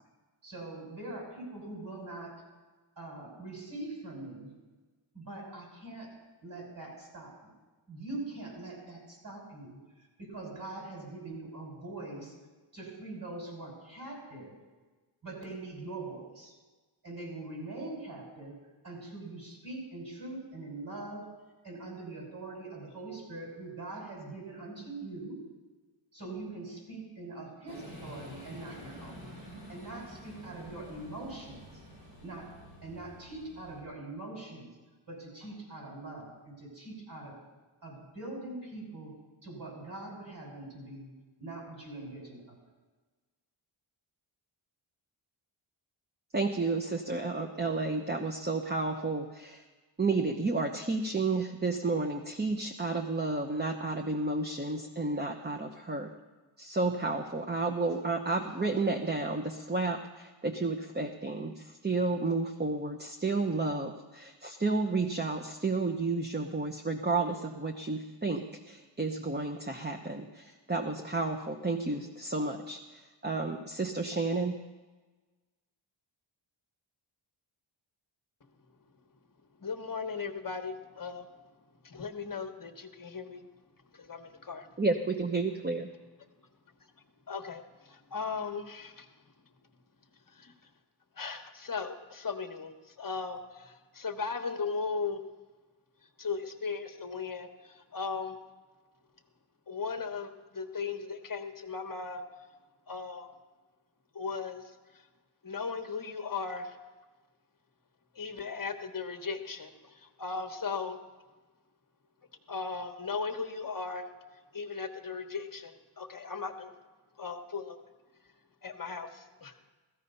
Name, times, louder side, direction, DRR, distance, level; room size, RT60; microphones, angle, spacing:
voice 1, 0.4-2.4 3.0-4.5 5.1-7.5 7.9-12.3 12.7-14.5 15.2-16.6 17.0-18.6 18.8-21.3 21.6-25.4 26.1-31.7 32.2-32.6 32.8-34.7 35.1-37.4 37.8-39.1 39.4-41.1 41.4-42.6, right 2 dB, 40° right, -2 dB, 6.3 m, -43 dB
sound 1, 27.7-33.8, equal, 60° right, 6.8 m, -48 dB
voice 2, 46.3-49.6 50.0-56.1 56.6-74.6 84.8-85.9, right 3 dB, 20° right, 4 dB, 0.9 m, -31 dB
voice 3, 79.6-81.3 81.8-83.4 83.9-84.7 87.3-89.1 90.3-90.5 91.2-95.3 96.2-98.4 99.7-102.2 102.9-103.3 104.1-104.6 105.4-106.8 108.1-111.0 112.5-114.0 114.5-116.7 117.2-117.8 118.6-119.7, left 5 dB, 40° left, 6 dB, 1.3 m, -37 dB
16.5 x 14.5 x 5.5 m, 1.3 s
wide cardioid pair, 105°, 49 cm